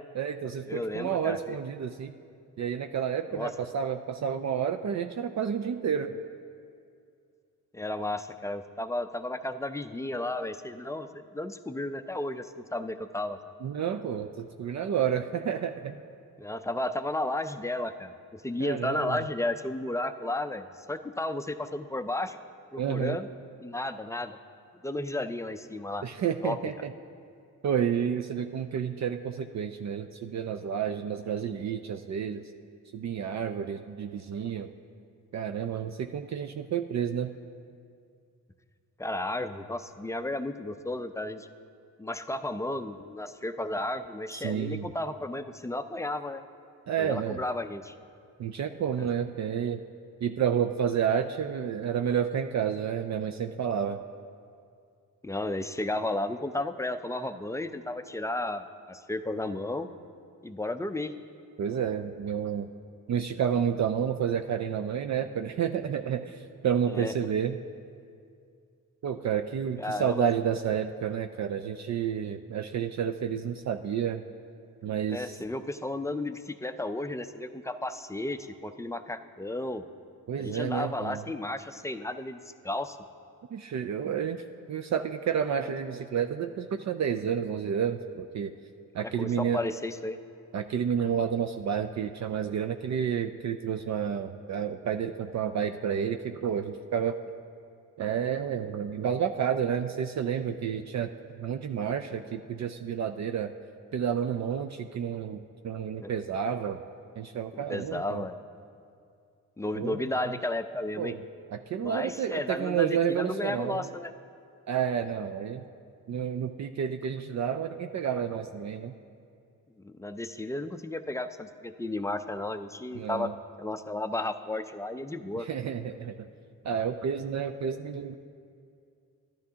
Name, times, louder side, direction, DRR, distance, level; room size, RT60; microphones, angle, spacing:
voice 1, 0.1-2.1 2.6-6.2 13.6-16.0 18.6-19.2 22.8-23.2 26.0-26.9 27.6-32.5 32.9-34.7 35.3-37.3 44.3-44.9 46.9-47.4 48.4-49.8 50.2-54.0 61.6-62.7 63.1-67.6 69.0-74.2 74.8-75.4 80.3-81.2 83.5-88.5 88.9-89.6 90.5-97.2 98.0-101.1 101.4-103.5 103.9-106.8 107.2-108.2 109.7-110.0 111.0-111.2 111.5-113.9 114.7-115.6 116.1-118.9 122.9-123.3 125.4-126.3 126.6-128.2, right 8 dB, 55° right, 7 dB, 0.4 m, -30 dB
voice 2, 0.7-1.6 3.3-3.5 7.7-13.4 16.4-22.4 22.7-23.3 23.6-24.4 24.8-26.1 26.4-26.6 39.0-41.5 42.0-46.4 47.0-47.9 49.0-49.1 55.2-59.9 60.4-61.1 66.9-67.1 69.8-70.3 75.1-79.8 80.4-82.4 82.6-83.0 89.0-90.2 106.0-106.1 107.5-108.4 109.6-111.1 111.8-114.1 119.8-123.3 123.6-125.5, left 2 dB, 10° left, 9 dB, 0.4 m, -33 dB
13.0 x 10.5 x 2.8 m, 2.4 s
cardioid pair, 70°, 34 cm